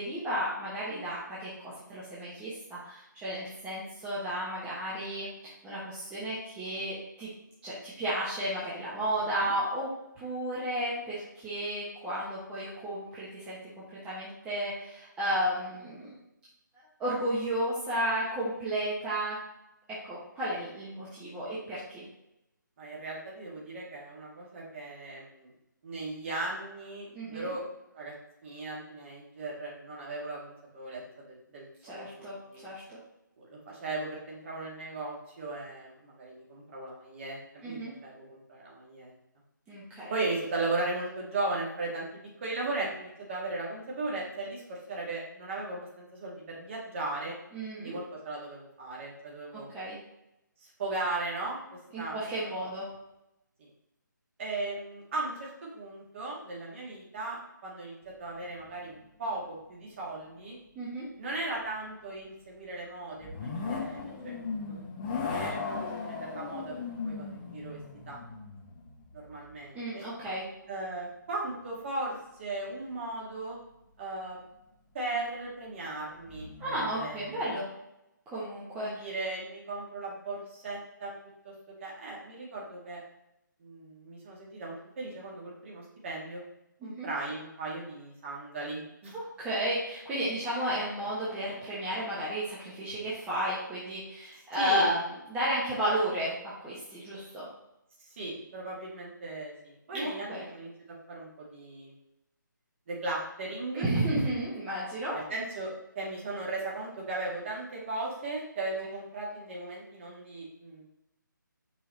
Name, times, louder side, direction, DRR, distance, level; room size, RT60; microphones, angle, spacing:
voice 1, 0.0-5.3 5.6-7.3 7.6-9.9 10.2-16.2 17.0-19.4 19.9-22.0 27.1-27.5 31.8-32.4 32.6-33.0 37.6-37.9 39.7-40.1 47.5-48.0 49.7-50.0 51.9-52.9 60.7-61.1 69.7-70.4 76.6-77.7 78.3-79.1 86.8-87.1 89.1-97.5 99.9-100.4 103.7-105.2, right 1 dB, 10° right, -9 dB, 1.2 m, -33 dB
voice 2, 9.2-9.5 22.8-25.5 25.8-27.6 27.9-28.1 28.4-32.7 33.4-39.1 40.1-42.1 42.4-47.3 47.8-49.7 50.8-51.6 52.0-52.2 52.6-52.7 53.6-53.7 54.4-59.4 59.7-60.6 61.2-64.4 65.3-65.7 66.0-67.8 68.1-68.2 69.1-70.1 70.7-73.6 74.0-74.4 74.9-77.2 77.5-77.6 78.8-81.1 81.4-81.5 81.8-83.0 83.6-86.4 86.8-89.2 94.6-94.9 98.0-102.0 102.9-103.9 105.1-110.9, right 2 dB, 40° right, -4 dB, 2.1 m, -37 dB
sound 1, 58.4-59.1 59.4-59.5 63.2-69.6 74.5-74.6 76.2-77.5, left 4 dB, 25° left, 1.0 m, -38 dB
5.6 x 4.6 x 4.3 m, 0.85 s
figure-of-eight pair, 150°, 11 cm